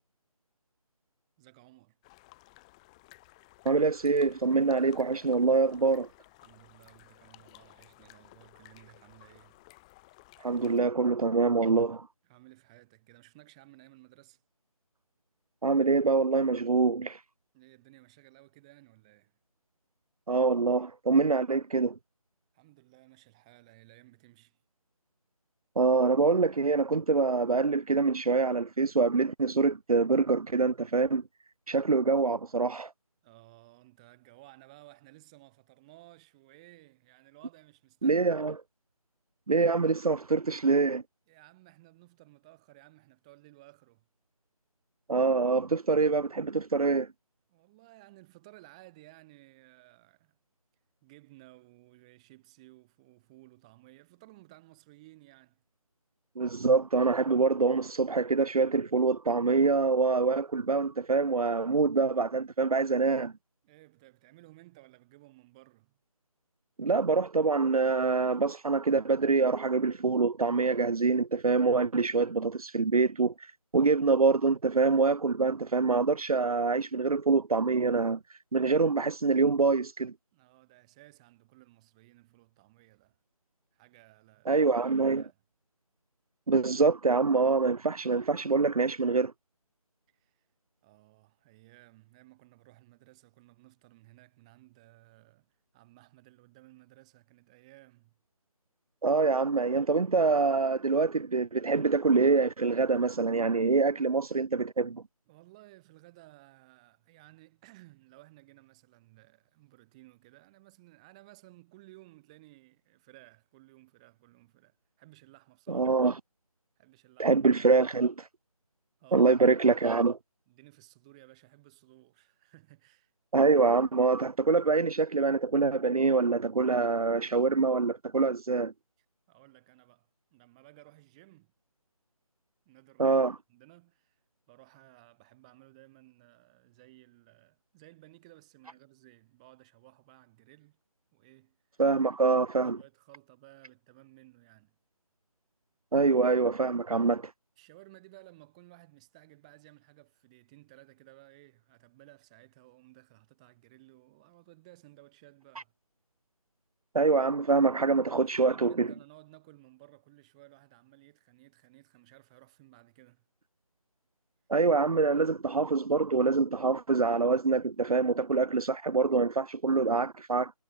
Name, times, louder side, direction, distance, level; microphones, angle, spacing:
voice 1, 1.4-2.0 6.4-9.6 12.2-14.4 17.5-19.4 22.5-24.6 33.2-38.3 41.3-44.1 47.5-50.4 51.0-55.6 63.6-66.0 80.3-83.2 83.7-84.7 85.0-85.4 90.1-90.5 90.8-98.2 105.3-115.9 116.8-117.4 119.0-119.3 120.5-123.1 129.3-131.5 132.7-133.2 133.5-134.2 134.5-140.8 141.1-141.6 142.3-142.5 142.8-144.8 147.6-155.7 158.3-163.3, right 20 dB, 10° right, 3.7 m, -57 dB
sound 1, 2.0-10.8, left 22 dB, 10° left, 6.1 m, -57 dB
voice 2, 3.6-6.1 10.4-12.1 15.6-17.2 20.3-22.0 25.8-31.2 31.7-32.9 38.0-38.5 39.5-41.0 45.1-47.1 56.4-63.3 66.8-73.3 73.7-78.2 78.5-80.1 84.5-85.3 86.5-89.3 99.0-105.0 115.7-116.2 117.2-118.3 119.1-120.2 123.3-128.7 133.0-133.3 141.8-142.8 145.9-147.3 156.9-158.9 164.5-170.5, right 4 dB, 75° right, 0.9 m, -25 dB
figure-of-eight pair, 175°, 19 cm